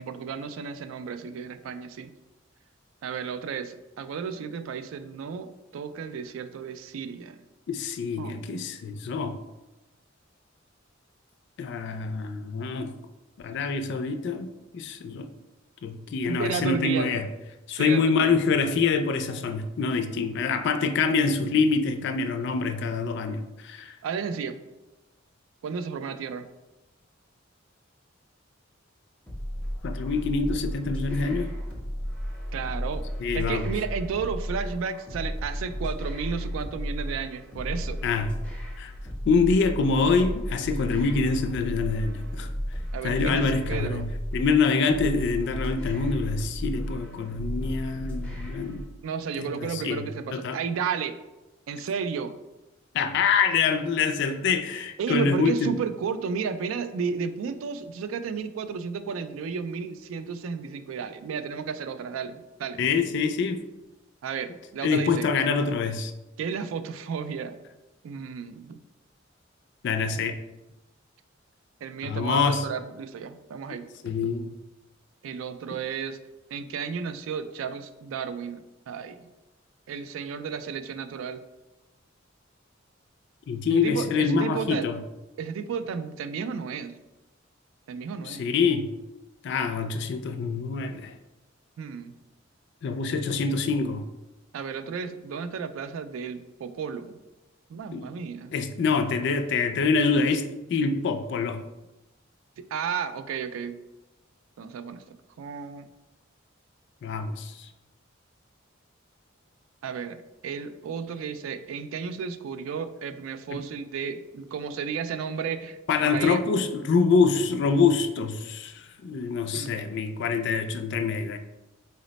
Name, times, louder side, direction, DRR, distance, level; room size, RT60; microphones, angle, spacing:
voice 1, 0.0-2.1 3.0-7.4 8.2-8.5 16.2-17.1 17.8-18.3 24.0-24.6 25.6-26.5 32.5-33.1 33.3-38.0 42.9-44.2 49.0-51.2 51.7-52.3 55.0-62.9 64.2-65.3 66.4-67.6 68.0-68.8 71.8-73.8 75.2-76.2 76.5-79.3 79.9-81.4 83.7-84.9 85.4-87.0 87.9-88.5 91.8-92.1 94.5-97.2 97.7-98.5 102.6-103.8 104.6-105.9 109.8-116.4 119.5-119.8, right 6 dB, 80° right, 11 dB, 0.3 m, -33 dB
voice 2, 7.7-9.4 11.6-12.9 13.4-15.3 15.8-17.2 17.7-24.0 29.8-31.5 33.2-33.7 38.0-38.3 38.8-38.9 39.3-42.5 43.0-44.1 44.3-48.9 49.4-50.0 50.3-50.6 52.9-55.7 62.8-63.6 64.8-66.1 69.8-70.4 72.0-72.6 74.0-74.5 83.5-85.0 88.3-88.9 89.4-91.1 92.8-94.0 97.9-98.1 98.5-101.6 107.0-107.5 113.5-113.6 115.9-121.4, left 4 dB, 60° left, 8 dB, 0.3 m, -25 dB
sound 1, 29.3-48.9, equal, 5° left, 0.6 m, -33 dB
4.0 x 2.1 x 3.9 m, 1.0 s
head